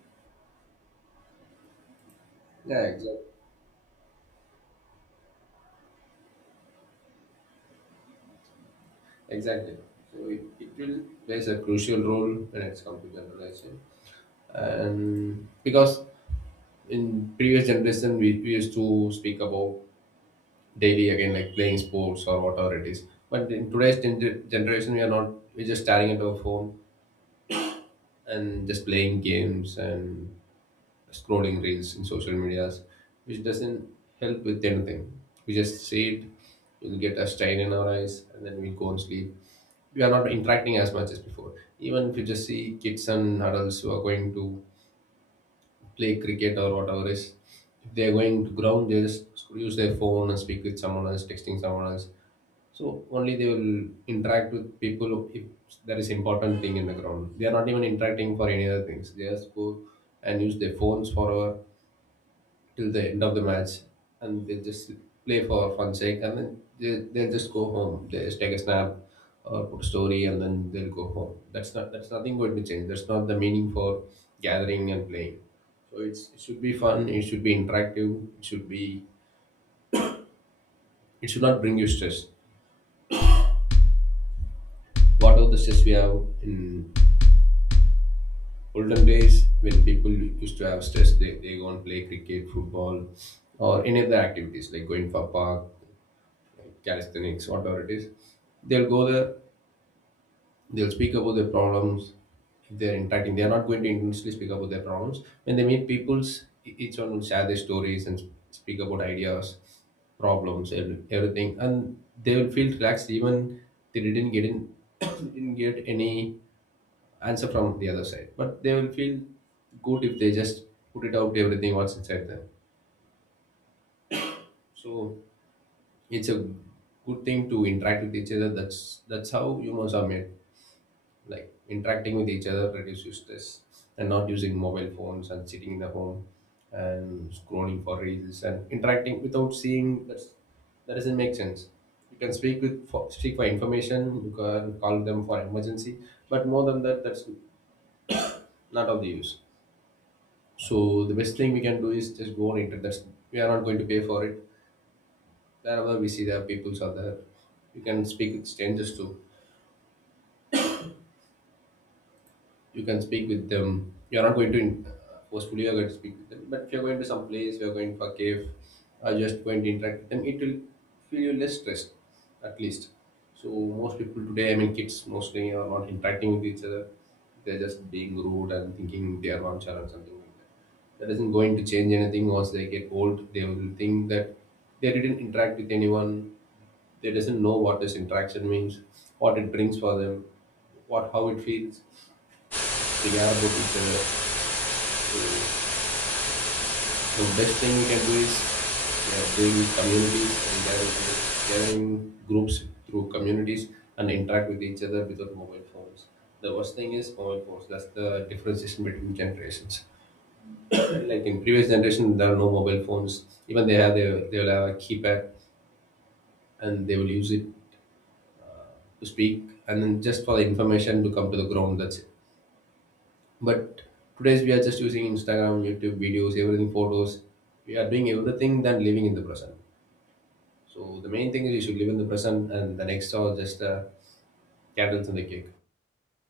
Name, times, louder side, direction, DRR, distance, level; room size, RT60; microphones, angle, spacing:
voice 1, 2.7-3.1 9.3-9.8 10.1-13.8 14.1-14.2 14.5-16.0 16.9-19.8 20.8-23.0 23.3-25.3 25.5-26.7 27.5-27.8 28.3-30.3 31.1-32.8 33.3-33.8 34.2-35.2 35.5-36.3 36.8-39.3 39.9-41.5 41.8-44.6 46.0-47.6 47.8-49.2 49.5-52.0 52.8-55.5 55.8-59.8 60.2-61.6 62.8-63.8 64.2-64.8 65.3-66.5 66.8-68.9 69.4-74.0 74.4-75.3 75.9-79.0 79.9-80.2 81.2-82.2 83.1-83.5 85.2-86.8 88.7-95.6 96.8-98.0 98.6-99.3 100.7-102.1 102.7-105.2 105.5-106.4 106.8-108.2 108.7-109.5 110.2-111.9 112.2-113.5 113.9-114.6 115.0-116.3 117.2-119.2 119.7-120.6 120.9-122.4 124.1-124.4 124.8-125.2 126.1-126.6 127.1-130.3 131.3-131.4 131.7-133.6 134.0-136.2 136.7-140.2 140.9-141.5 142.2-146.0 146.3-147.2 148.1-148.4 148.7-149.3 150.6-153.0 153.3-154.3 155.6-157.1 157.8-159.1 160.5-160.9 162.7-163.8 164.1-168.4 169.0-170.6 171.1-171.8 172.4-172.8 173.4-176.8 177.5-180.3 181.0-184.3 184.8-186.2 187.0-188.8 189.2-190.2 190.9-192.0 193.0-194.0 195.1-195.5 197.1-198.5 199.1-201.2 201.5-203.6 204.0-205.9 206.4-209.8 210.4-213.2 213.5-215.3 216.6-217.5 218.4-218.7 219.0-222.0 223.4-223.7 224.2-227.2 227.7-229.5 230.7-233.8 234.8-235.4, right 1 dB, 40° right, 1 dB, 0.5 m, -27 dB
sound 1, 83.2-84.5 85.0-86.5 87.0-88.5 89.0-90.5 91.0-91.2, left 2 dB, 90° left, 0.4 m, -16 dB
sound 2, 192.5-201.7, left 1 dB, 10° left, 0.5 m, -28 dB
2.2 x 2.1 x 2.7 m, 0.38 s
head